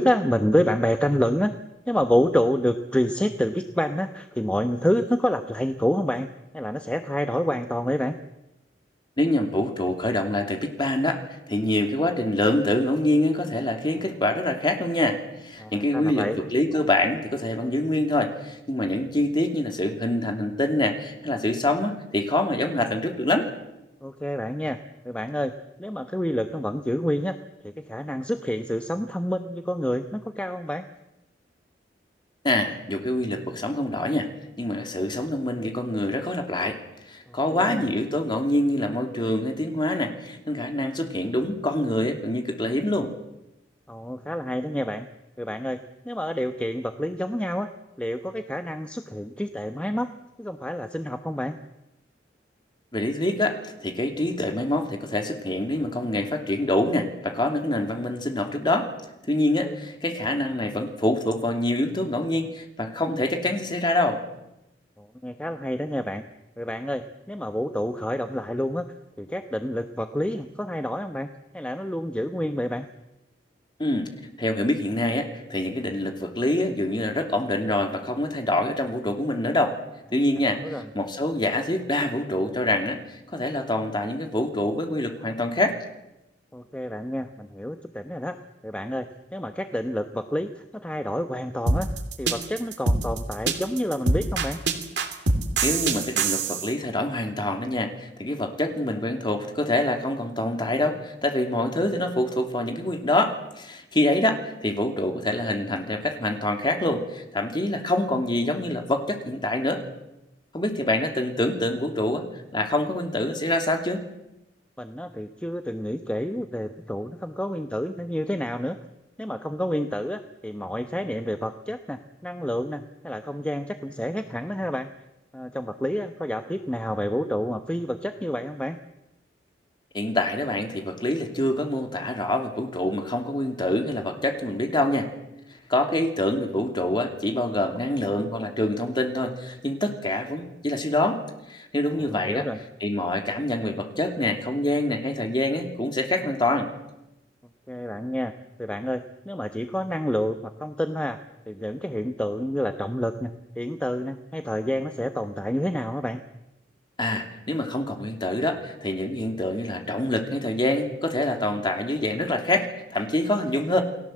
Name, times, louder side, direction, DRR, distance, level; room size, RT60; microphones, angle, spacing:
voice 1, 0.0-1.5 1.9-6.3 6.5-8.1 15.6-16.4 24.0-24.8 25.0-25.5 25.8-27.4 27.6-30.8 37.5-37.8 43.9-45.1 45.4-47.7 48.0-50.1 50.4-51.6 59.6-59.8 65.0-66.2 66.6-68.9 69.2-71.3 71.5-72.9 80.6-80.8 86.5-88.4 88.6-89.1 89.3-91.9 92.2-94.6 114.8-118.8 119.2-124.9 125.3-128.8 142.1-142.6 147.7-148.3 148.6-151.2 151.5-153.3 153.6-156.2, equal, 5° left, 7 dB, 1.0 m, -28 dB
voice 2, 9.2-23.5 32.4-34.3 34.6-36.8 37.1-43.1 52.9-58.9 59.3-64.2 73.8-74.1 74.4-79.8 80.1-85.8 95.6-109.8 110.5-112.3 112.5-114.0 129.9-135.1 135.7-141.2 141.5-142.5 142.8-146.7 157.0-163.8, left 1 dB, 25° left, 5 dB, 2.8 m, -25 dB
sound 1, 91.7-96.7, right 3 dB, 75° right, 3.0 m, -24 dB
29.5 x 19.5 x 7.7 m, 0.92 s
head